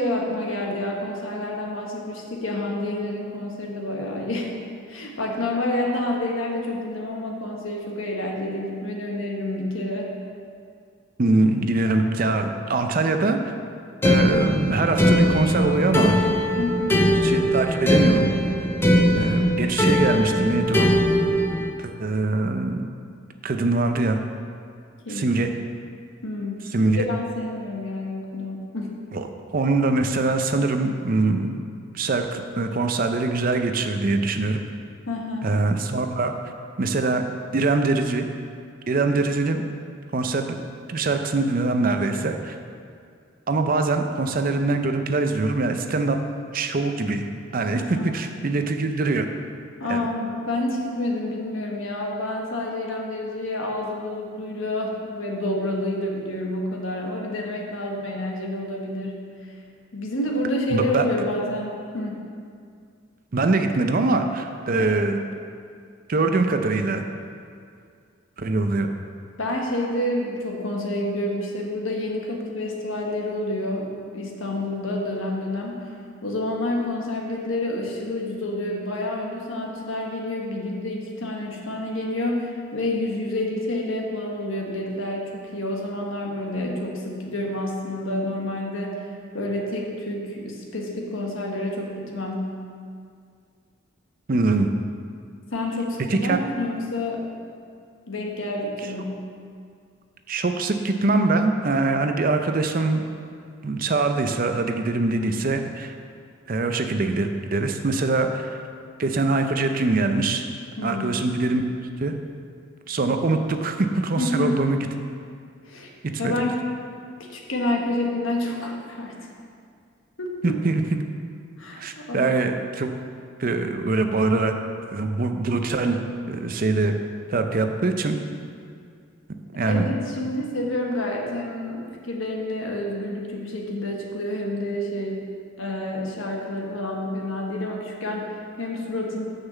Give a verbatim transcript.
Aklıma geldi ya, konserlerden bahsetmiştik ya, Hande Yener'in konseri de bayağı iyi. Bak normal hayatta Hande Yener de çok dinlemem ama konseri çok eğlenceli. Gitmeni öneririm bir kere. Hmm, giderim. Ya Antalya'da e, her hafta bir konser oluyor ama hiç şey takip edemiyorum. E, geç şey gelmişti, neydi o? E, kadın vardı ya, Kim? Simge. Hmm. Simge ben Simge. sevmiyorum yani okudum. O- Onun da mesela sanırım hmm, sert e, konserleri güzel geçirir diye düşünüyorum. Hı hı. E, sonra mesela İrem Derici. İrem Derici'nin konser bir şarkısını dinlemem neredeyse. Ama bazen konserlerinden görüntüler izliyorum. Yani stand-up show gibi. Hani milleti güldürüyor. Yani Aa, ben hiç gitmedim, bilmiyorum ya. Ben sadece İrem Derici'yi ağzı bozukluğuyla ve dobralığıyla biliyorum, o kadar. Ama bir denemek lazım, eğlenceli olabilir. Bizim de burada şeyler ben, oluyor bazen. Hı. ben de gitmedim ama e, gördüğüm kadarıyla öyle oluyor. Ben şeyde çok konsere gidiyorum, işte burada Yeni Kapı festivalleri oluyor İstanbul'da dönem dönem. O zamanlar konser biletleri aşırı ucuz oluyor. Bayağı ünlü sanatçılar geliyor. Birinde iki tane, üç tane geliyor ve yüz yüz elli T L falan oluyor biletler. Çok iyi. O zamanlar böyle çok sık gidiyorum aslında. Normalde böyle tek tük spesifik konserlere çok gitmem. Hmm. Sen çok sık Peki gider Ken, misin, yoksa denk geldikçe mi? çok sık gitmem ben. Ee, hani bir arkadaşım çağırdıysa, hadi gidelim dediyse e, o şekilde gider, gideriz. Mesela geçen Hayko Cepkin gelmiş. Hı hı. Arkadaşım gidelim dedi. Sonra unuttuk konser olduğunu git Ya gitmedik. ben küçükken alkol yediğimden çok korkardım. Ama Yani çok e, böyle bağırarak e, bu brutal e, şeyde şarkı yaptığı için yani evet, şimdi seviyorum gayet. Hem fikirlerini özgürlükçü bir şekilde açıklıyor, hem de şey, e, şarkıları falan da fena değil, ama küçükken hem suratın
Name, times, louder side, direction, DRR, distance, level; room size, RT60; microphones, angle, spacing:
voice 1, 0.0-4.5 4.9-10.1 16.6-17.1 25.0-25.3 26.2-29.0 35.1-35.6 47.8-48.2 49.8-59.2 59.5-59.6 59.9-62.2 64.8-65.0 69.4-75.9 76.2-89.1 89.3-92.6 95.5-97.2 98.1-99.2 110.8-111.1 114.2-114.6 115.6-115.9 116.2-116.5 117.2-119.3 120.2-120.6 121.6-122.3 129.6-135.3 135.6-139.3, left 1 dB, 75° left, 0 dB, 1.3 m, -28 dB
voice 2, 11.2-13.4 14.0-16.3 17.2-18.6 19.1-20.9 21.8-22.9 23.4-24.2 25.1-25.5 26.7-27.0 29.1-29.3 29.5-31.6 31.9-34.6 35.4-36.3 36.8-37.2 37.5-38.3 38.9-39.6 40.1-40.6 40.9-42.6 43.5-46.2 46.5-47.2 47.5-49.3 49.9-50.0 60.7-61.1 63.3-65.2 66.1-67.1 68.4-68.9 94.3-94.7 96.1-96.4 100.3-103.0 103.6-105.9 106.5-108.6 109.0-110.4 110.8-111.6 112.0-112.2 112.9-114.8 116.2-116.3 120.4-120.8 121.8-122.9 123.4-124.5 124.9-126.0 126.3-127.0 127.3-128.2 129.5-129.9, right 3 dB, 45° right, 6 dB, 0.5 m, -23 dB
sound 1, 14.0-21.7, equal, 10° left, 0.5 m, -20 dB
6.6 x 5.6 x 7.1 m, 2.2 s
head